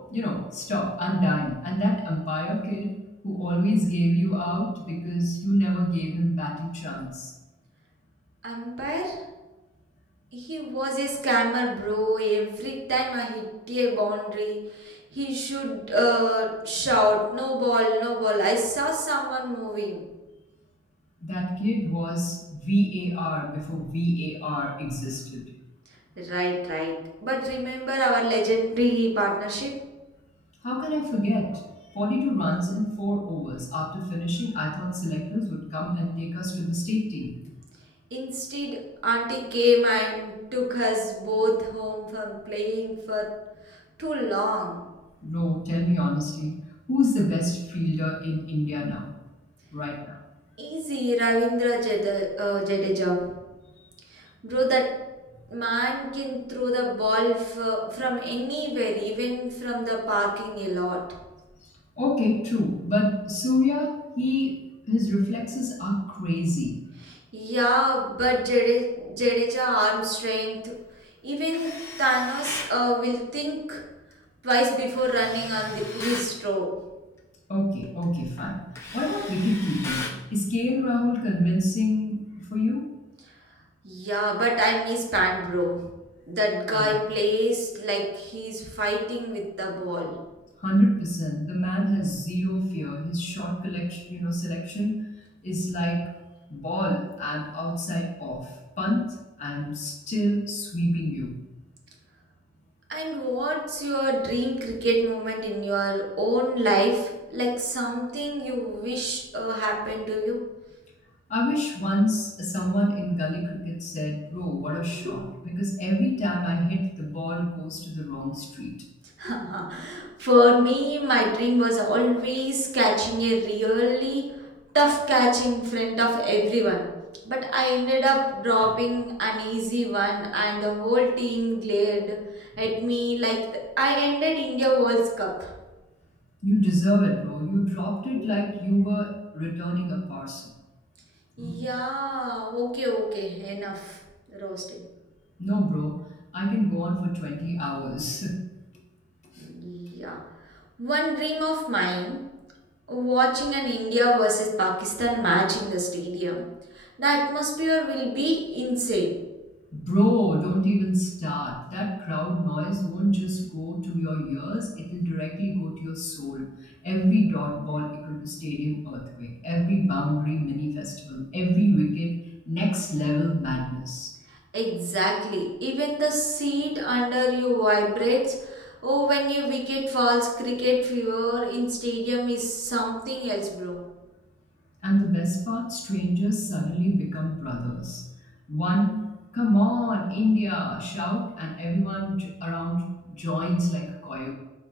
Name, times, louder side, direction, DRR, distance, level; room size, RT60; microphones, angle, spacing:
voice 1, 0.1-2.9 3.2-7.3 21.2-25.4 30.6-31.6 31.9-37.3 45.2-46.6 46.9-49.1 49.7-50.2 62.0-64.5 64.9-66.7 77.5-78.6 78.9-82.2 82.5-82.9 86.8-86.9 90.6-95.0 95.4-96.0 96.5-99.0 99.4-101.3 111.3-118.7 136.4-140.5 141.4-141.6 145.4-146.0 146.3-148.3 149.3-149.4 159.7-172.1 172.5-174.1 184.8-188.0 188.5-189.0 189.3-192.8 193.1-194.3, equal, 40° left, -3 dB, 0.8 m, -26 dB
voice 2, 8.4-9.2 10.3-20.1 26.2-26.9 27.2-29.7 38.1-43.3 43.7-44.9 50.6-53.3 54.1-54.9 55.5-61.0 67.3-70.7 71.2-71.7 72.0-73.8 74.4-76.7 83.8-85.9 86.3-90.1 102.9-110.4 115.0-115.1 119.2-124.5 124.7-126.9 127.2-133.4 133.8-135.5 138.2-138.3 141.4-144.0 144.3-144.6 149.4-150.2 150.8-152.2 152.9-156.4 156.8-159.1 174.5-183.8, equal, 65° right, 0 dB, 0.8 m, -25 dB
Tools, 71.5-72.8 74.9-76.3 77.8-78.0 78.4-80.2, left 3 dB, 15° left, 0.4 m, -36 dB
4.4 x 4.2 x 2.3 m, 1.1 s
head